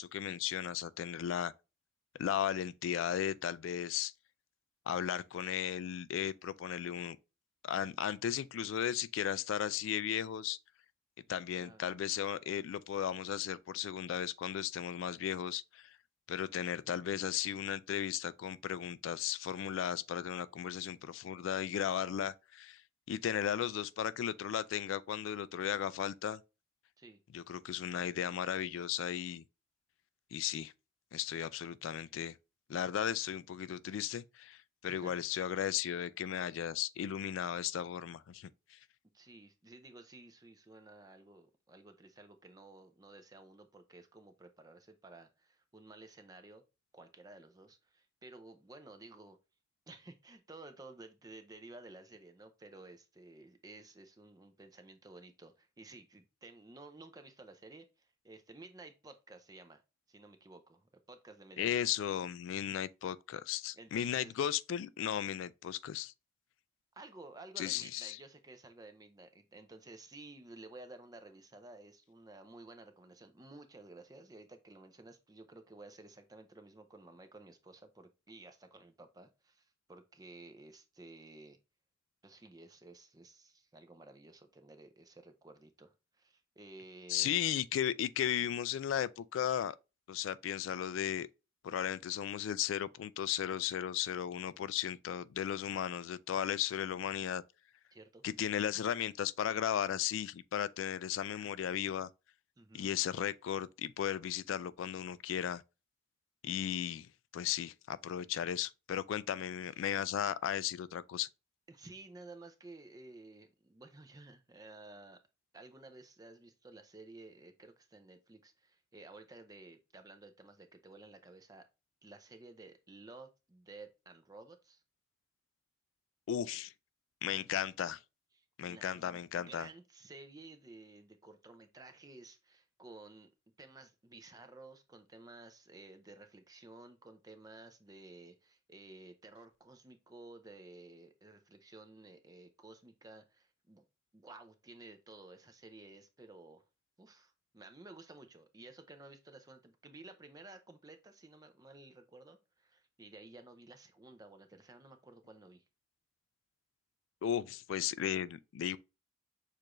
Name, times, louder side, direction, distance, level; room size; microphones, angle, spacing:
voice 1, 0.0-1.5 2.2-4.1 4.9-7.2 7.6-10.6 11.3-15.9 16.3-22.8 23.1-26.4 27.3-29.4 30.3-30.7 31.1-32.4 32.7-38.8 61.6-66.1 67.6-68.2 87.1-89.8 90.1-91.3 91.6-97.4 98.2-102.1 102.7-105.6 106.4-111.3 126.3-126.7 127.2-128.0 128.6-129.7 157.2-158.8, left 9 dB, 85° left, 0.3 m, -35 dB
voice 2, 11.6-11.9 27.0-27.2 34.9-35.1 39.1-46.6 46.9-49.4 49.9-59.8 60.1-61.8 63.5-64.4 66.9-81.6 82.2-87.4 97.9-98.2 102.6-102.9 111.7-115.2 115.5-121.6 122.0-124.8 128.3-133.3 133.6-143.9 144.1-146.6 147.0-155.6, right 2 dB, 20° right, 0.5 m, -54 dB
6.6 x 2.5 x 3.0 m
head